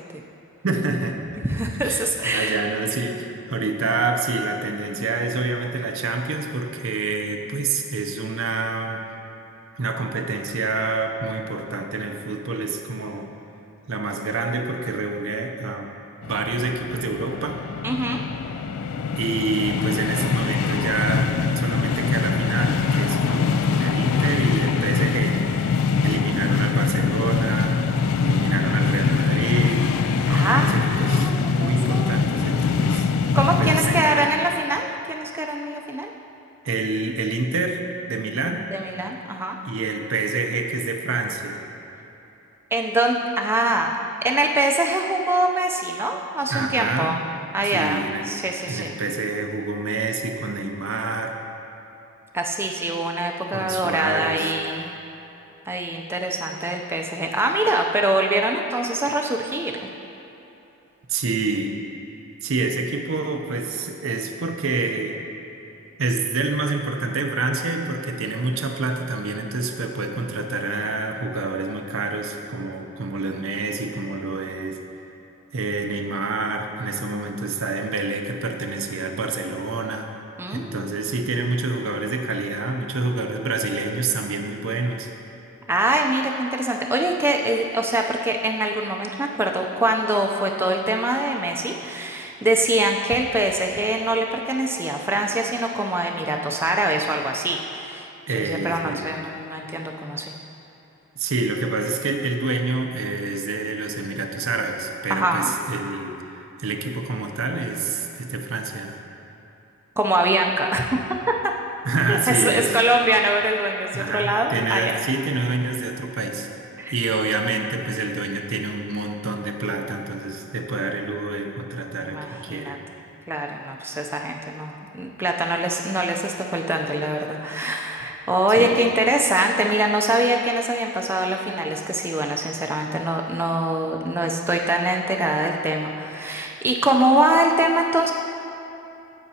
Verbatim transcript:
Eso es- Allá, no, sí. Ahorita sí, la tendencia es obviamente la Champions porque pues es una, una competencia muy importante en el fútbol, es como la más grande porque reúne a varios equipos de Europa Ujú. y pues en este momento ya solamente queda la final que es con, con el Inter y el P S G. Eliminaron al Barcelona, eliminaron al Real Madrid, varios Ah, equipos muy importantes, entonces ¿cómo? pues ¿Quiénes están quedarán en la final? ¿Quiénes quedarán en la final? el, el Inter de De Milán Milán, ajá. y el P S G que es de Francia. ¿En dónde? Ah, en el P S G jugó Messi, ¿no? Hace un tiempo. Ajá, Ah, sí, en ya. Sí, el, sí, en el sí. P S G jugó Messi con Neymar, Así, sí, hubo una con época dorada Suárez. ahí, ahí interesante del P S G. Ah, mira, pero volvieron entonces a resurgir. Sí, sí, ese equipo pues es porque es del más importante de Francia y porque tiene mucha plata también, entonces pues, puede contratar a jugadores muy caros como, como lo es Messi, como lo es eh, Neymar, en este momento está Dembélé que pertenecía al Barcelona, ¿Mm? entonces sí tiene muchos jugadores de calidad, muchos jugadores brasileños también muy buenos. Ay, mira qué interesante. Oye, que, eh, o sea, porque en algún momento me acuerdo cuando fue todo el tema de Messi, decían que el P S G no le pertenecía a Francia, sino como a Emiratos Árabes o algo así. Yo decía, pero no sé, no, no entiendo cómo así. Sí, lo que pasa es que el dueño eh, es de los Emiratos Árabes, pero pues Ajá, el, el equipo como tal es, es de Francia. como a Bianca. Es, Sí, es es, colombiano, pero el dueño es de otro ajá, lado. Ah, tiene, sí, ya. tiene dueños de otro país. Y obviamente pues el dueño tiene un montón de plata, entonces le puede dar el lujo de contratar a quien quiera. Imagínate. Claro, no, pues esa gente no. Plata no les, no les está faltando, la verdad. Oye, qué Sí. interesante. Mira, no sabía quiénes habían pasado a las finales, que sí, bueno, sinceramente no, no, no estoy tan enterada del tema. ¿Y cómo va el tema entonces?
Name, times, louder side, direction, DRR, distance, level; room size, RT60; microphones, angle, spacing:
voice 1, 0.6-1.2 1.8-9.0 9.7-13.3 13.9-15.9 16.2-17.6 19.2-21.3 21.6-25.4 26.0-27.8 28.2-29.9 30.3-33.1 33.6-34.5 36.6-37.8 38.1-38.7 39.6-41.6 46.5-47.2 47.6-48.3 48.7-51.4 53.5-54.5 61.1-61.8 62.4-65.2 66.0-74.8 75.5-80.1 80.5-85.1 98.3-99.1 101.2-108.9 111.8-112.7 113.9-116.5 116.9-122.8 128.6-128.8, right 3 dB, 65° right, 5 dB, 0.6 m, -27 dB
voice 2, 1.4-2.6 17.8-18.2 30.3-32.2 33.3-36.1 38.7-39.6 42.7-43.9 44.2-47.2 47.5-48.0 48.3-48.9 52.3-55.0 55.7-59.9 80.4-80.9 85.7-100.3 105.1-105.5 110.0-111.0 111.3-111.5 112.1-114.9 116.8-117.0 122.0-122.8 123.3-138.1, right 1 dB, 10° right, 2 dB, 0.5 m, -23 dB
sound 1, 16.2-34.0, left 5 dB, 75° left, 0.3 m, -23 dB
15.5 x 5.8 x 2.8 m, 2.9 s
head